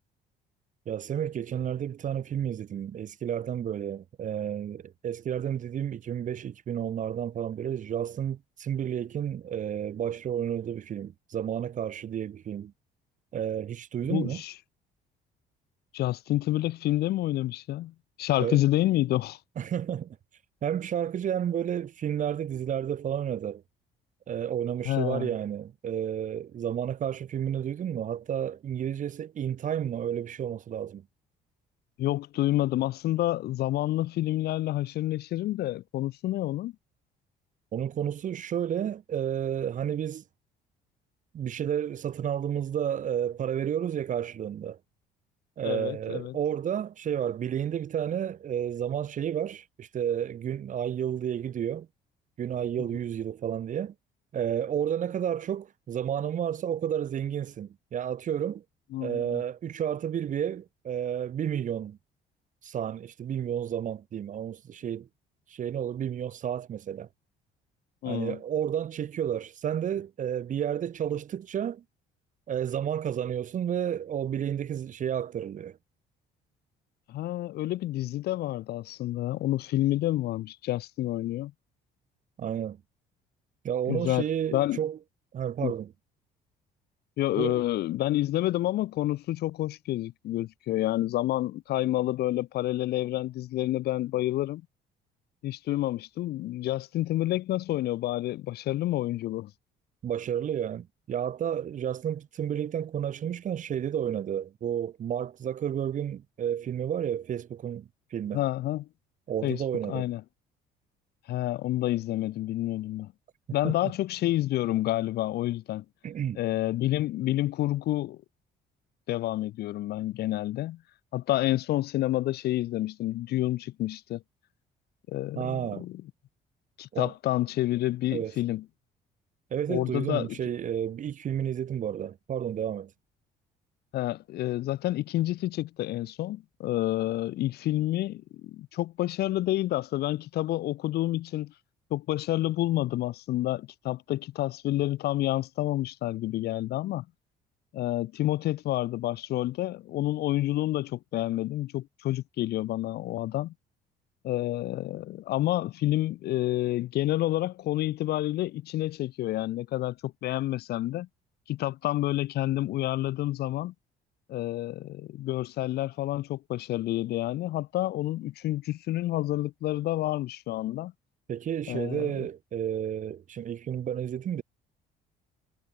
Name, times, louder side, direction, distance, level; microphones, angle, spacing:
voice 1, 0.9-12.7 13.3-14.4 18.4-18.6 19.6-20.2 20.6-23.6 24.3-31.0 37.7-40.2 41.3-44.8 45.6-51.9 52.4-53.9 54.3-58.6 59.0-62.0 62.6-65.1 65.5-67.1 68.1-71.8 72.5-75.8 82.4-82.8 83.6-85.0 85.3-85.9 87.4-87.6 100.0-108.4 109.3-110.1 113.6-113.9 116.0-116.4 125.4-125.9 126.9-127.1 128.1-128.3 129.5-132.9 171.3-174.4, right 9 dB, 50° right, 1.9 m, -31 dB
voice 2, 14.1-14.5 15.9-19.4 24.8-25.3 32.0-36.7 45.6-46.3 58.9-59.4 68.0-68.4 77.1-81.5 83.9-84.2 84.5-84.8 85.6-85.7 87.2-94.6 95.4-99.5 108.3-108.9 109.4-109.6 109.9-110.2 111.3-113.1 113.5-115.8 116.3-118.2 119.1-120.8 121.1-124.2 125.1-126.0 126.8-128.6 129.7-130.4 133.9-141.5 141.9-147.0 147.7-153.5 154.2-161.1 161.5-163.7 164.3-170.9 171.7-172.1, left 15 dB, 70° left, 1.4 m, -29 dB
cardioid pair, 110°, 17 cm